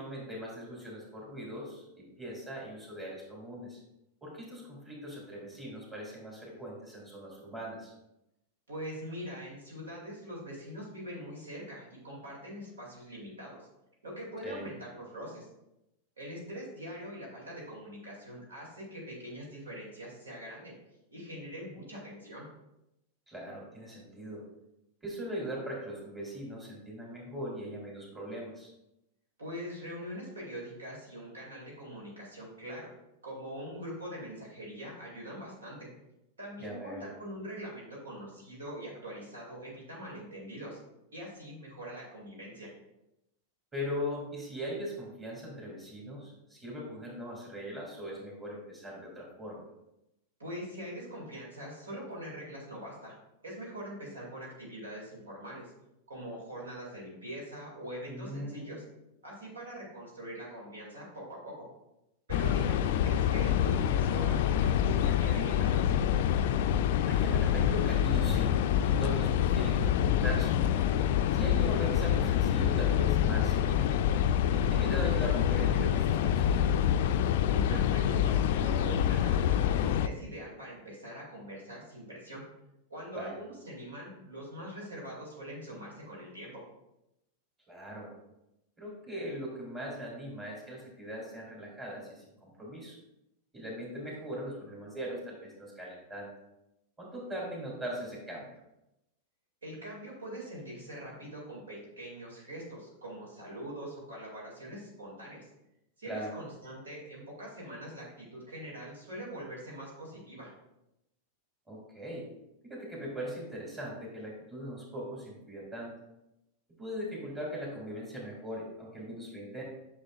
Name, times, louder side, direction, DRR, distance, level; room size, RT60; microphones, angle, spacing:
voice 1, 0.0-3.8 4.2-7.9 14.4-14.7 23.3-24.4 25.0-28.7 36.6-37.0 43.7-49.6 58.1-58.8 67.0-70.5 71.3-73.9 74.5-76.6 83.1-83.4 87.7-88.1 88.8-93.0 93.5-96.3 97.0-98.6 106.0-106.3 111.7-112.3 112.6-116.0 116.8-119.6, equal, 15° right, -3 dB, 2.8 m, -40 dB
voice 2, 8.7-13.6 14.0-15.5 16.2-20.8 21.1-22.5 29.4-32.9 33.2-35.9 36.4-40.8 41.1-42.7 50.4-53.1 53.4-55.7 56.1-58.8 59.2-61.5 62.3-62.8 63.0-66.1 77.5-82.4 82.9-86.6 99.6-105.5 106.0-110.5, equal, 70° right, -3 dB, 2.5 m, -43 dB
sound 1, 62.3-80.1, left 10 dB, 50° left, 0.4 m, -26 dB
9.7 x 6.2 x 2.5 m, 0.87 s
figure-of-eight pair, 90°, 0 cm